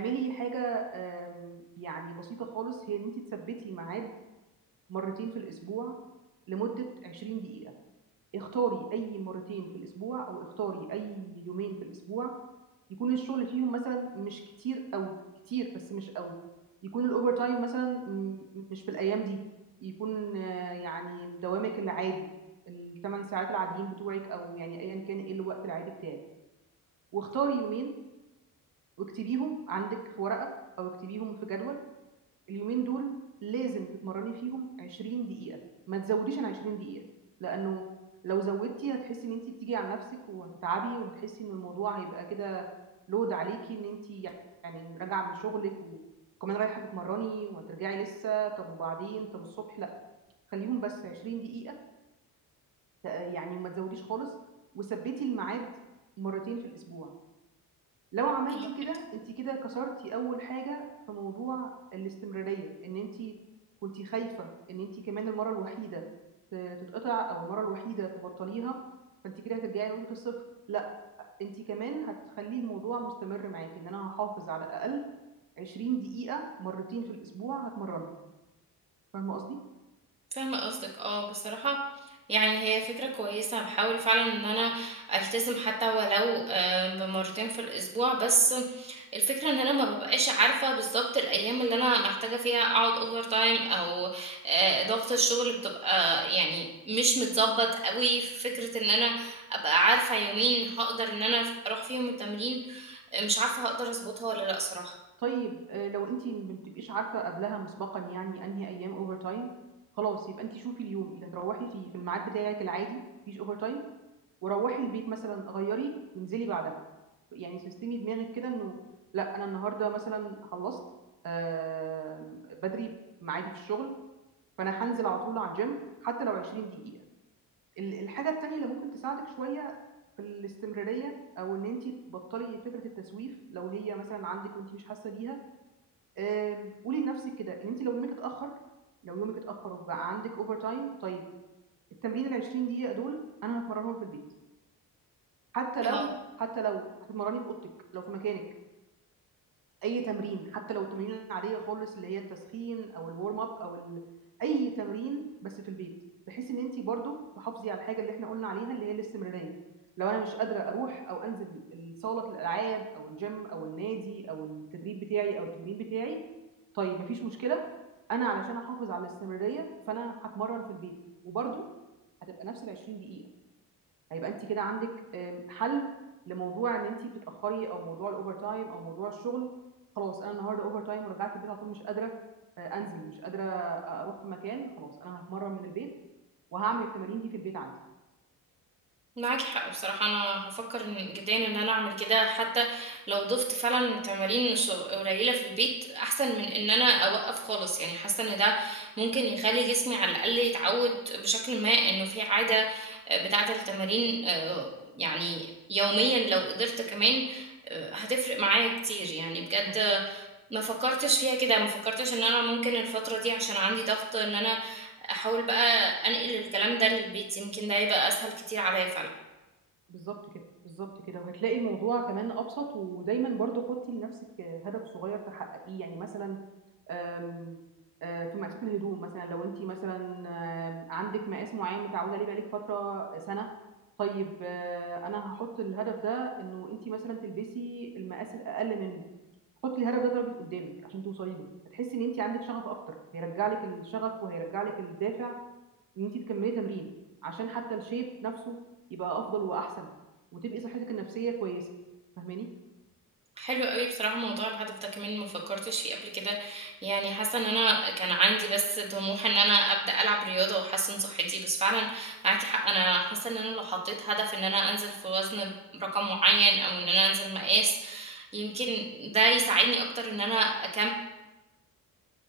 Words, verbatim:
اعملي حاجة يعني بسيطة خالص، هي ان انت تثبتي ميعاد مرتين في الاسبوع لمدة عشرين دقيقة. اختاري اي مرتين في الاسبوع او اختاري اي يومين في الاسبوع يكون الشغل فيهم مثلا مش كتير او كتير بس مش قوي، يكون الاوفر تايم مثلا مش في الايام دي، يكون يعني دوامك العادي الثمان ساعات العاديين بتوعك او يعني ايا كان ايه الوقت العادي بتاعك. واختاري يومين واكتبيهم عندك في ورقه او اكتبيهم في جدول. اليومين دول لازم تتمرني فيهم عشرين دقيقه، ما تزوديش عن عشرين دقيقه، لانه لو زودتي هتحسي ان انت بتيجي على نفسك وهتتعبي وهتحسي ان الموضوع هيبقى كده لود عليكي، ان انت يعني راجعه من شغلك وكمان رايحه تتمرني وهترجعي لسه، طب وبعدين طب الصبح. لا، خليهم بس عشرين دقيقه يعني ما تزوديش خالص، وثبتي الميعاد مرتين في الاسبوع. لو عملتي كده انت كده كسرتي اول حاجه في موضوع الاستمراريه، ان انت كنتي خايفه ان انت كمان المره الوحيده تتقطع او المره الوحيده تبطليها فانت كده هترجعي لنقطه الصفر. لا، انت كمان هتخلي الموضوع مستمر معاكي، ان انا هحافظ على الاقل عشرين دقيقه مرتين في الاسبوع هتمرنها. فاهمه قصدي؟ فاهمه قصدك. اه بصراحه يعني هي فكرة كويسة، بحاول فعلا ان انا التزم حتى ولو آه، بمرتين في الاسبوع. بس الفكرة ان انا ما ببقاش عارفة بالظبط الايام اللي انا محتاجة فيها اقعد اوفر تايم، او آه، ضغط الشغل بتبقى يعني مش متظبط قوي في فكرة ان انا ابقى عارفة يومين هقدر ان انا اروح فيهم التمرين. آه، مش عارفة هقدر اظبطها ولا لا صراحة. طيب آه، لو انت ما بتبقيش عارفه قبلها مسبقا يعني انهي ايام اوفر تايم، خلاص يبقى انت شوفي اليوم اللي هتروحي فيه في الميعاد بتاعك العادي مفيش اوفر تايم، وروحي البيت مثلا غيري وانزلي بعدها. يعني سيستمي دماغك كده انه لا، انا النهارده مثلا خلصت آه بدري ميعادي في الشغل، فانا هنزل على طول على الجيم حتى لو عشرين دقيقه. ال- الحاجه التانيه اللي ممكن تساعدك شويه في الاستمراريه او ان انت تبطلي فكره التسويف لو هي مثلا عندك وانت مش حاسه بيها، آم، قولي لنفسك كده ان انت لو يومك اتاخر لو يومك اتاخر وبقى عندك اوفر تايم، طيب التمرين ال عشرين دقيقه دول انا هتمرنهم في البيت، حتى لو اه حتى لو هتتمرني في اوضتك، لو في مكانك اي تمرين، حتى لو التمارين العاديه خالص اللي هي التسخين او الورم اب او ال... اي تمرين بس في البيت، بحيث ان انت برضو تحافظي على الحاجه اللي احنا قلنا عليها اللي هي الاستمراريه. لو انا مش قادره اروح او انزل صاله الالعاب او الجيم او النادي او التدريب بتاعي او التمرين بتاعي، طيب مفيش مشكله، انا علشان احافظ على الاستمراريه فانا هتمرن في البيت، وبرضو هتبقى نفس ال عشرين دقيقه. هيبقى انت كده عندك آم، حل لموضوع ان انت بتتاخري او موضوع الاوفر تايم او موضوع الشغل. خلاص انا النهارده اوفر تايم ورجعت البيت على طول مش قادره آه، انزل، مش قادره آه، اروح في مكان، خلاص انا هتمرن من البيت وهعمل التمارين دي في البيت عندي. معاكِ حق بصراحة. أنا هافكّر إن جديًا إن أنا أعمل كده، حتى لو ضِفت فعلًا تمارين ص قليلة في البيت أحسن من إن أنا أوقّف خالص. يعني حاسة إن ده ممكن يخلّي جسمي على الأقل يتعوّد بشكلٍ ما إنه في عادة آآ بتاعة التمارين آآ يعني يوميًا. لو قدرت كمان آآ هتفرق معايا كتير. يعني بجد ما فكّرتش فيها كده، ما فكّرتش إن أنا ممكن الفترة دي عشان عندي ضغط إن أنا أحاول بقى أنقل الكلام ده للبيت، يمكن ده يبقى أسهل كتير عليّا فعلًا. بالظبط كده، بالظبط كده، وهتلاقي الموضوع كمان ابسط. ودايما برضو حطي لنفسك هدف صغير تحققيه، يعني مثلا آم، آه، في مقاسات الهدوم مثلا، لو انت مثلا آم، عندك مقاس معين متعوده عليه بقالك فتره سنه، طيب آه، انا هحط الهدف ده انه انت مثلا تلبسي المقاس الاقل منه، حطي الهدف ده ضربي قدامك عشان توصلي له، هتحسي ان انت عندك شغف اكتر، هيرجع لك الشغف وهيرجع لك الدافع ان انت تكملي تمرين، عشان حتى الشيب نفسه يبقى افضل واحسن وتبقي صحتك النفسيه كويسه. فاهماني؟ حلو أوي بصراحة موضوع الهدف ده، كمان ما فكّرتش فيه قبل كده. يعني حاسة إن أنا كان عندي بس طموح إن أنا أبدأ ألعب رياضة وأحسّن صحّتي، بس فعلًا معاكِ حق. أنا حاسة إن أنا لو حطيت هدف إن أنا أنزل في وزن رقم معيّن أو إن أنا أنزل مقاس، يمكن ده يساعدني أكتر إن أنا أكمّل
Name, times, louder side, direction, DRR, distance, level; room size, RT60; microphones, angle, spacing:
voice 1, 0.0-4.1 4.9-6.0 6.5-7.7 8.3-12.3 12.9-15.1 15.5-16.3 16.8-19.4 19.8-22.3 22.7-26.2 27.1-27.9 29.0-30.5 30.8-31.8 32.5-35.6 35.9-37.0 37.4-37.8 38.2-42.6 43.1-44.3 44.6-46.0 46.4-49.9 50.5-51.7 53.0-54.3 54.7-55.7 56.2-57.1 58.1-63.3 63.8-66.0 66.5-68.8 69.2-70.4 70.7-70.9 71.2-75.0 75.6-78.1 79.1-79.6 105.2-109.5 110.0-113.0 113.3-113.8 114.4-116.7 117.3-118.7 119.1-120.8 121.2-122.9 123.2-123.9 124.6-127.0 127.8-129.7 130.2-135.4 136.2-138.5 139.0-141.2 142.0-144.2 145.5-147.6 147.9-148.4 149.8-154.0 154.4-155.9 156.3-159.5 160.0-166.2 166.7-167.6 168.1-170.9 171.2-171.6 172.4-173.3 174.1-175.9 176.3-177.0 177.3-179.5 180.0-182.1 182.6-185.9 186.5-187.7 209.7-210.0 219.9-220.2 220.6-224.1 224.4-226.4 226.9-227.6 228.0-233.5 234.0-239.0 239.6-241.4 241.7-245.3 246.0-246.9 247.2-248.6 248.9-249.9 250.3-251.7 252.2-252.5, right 6 dB, 65° right, 2 dB, 1.3 m, -34 dB
voice 2, 80.3-81.8 82.3-104.9 145.8-146.1 189.2-204.7 205.0-210.2 210.5-219.1 253.4-265.5 265.8-270.9, right 3 dB, 15° right, 0 dB, 1.3 m, -28 dB
6.2 x 5.7 x 6.7 m, 1.0 s
cardioid pair, 115°, 37 cm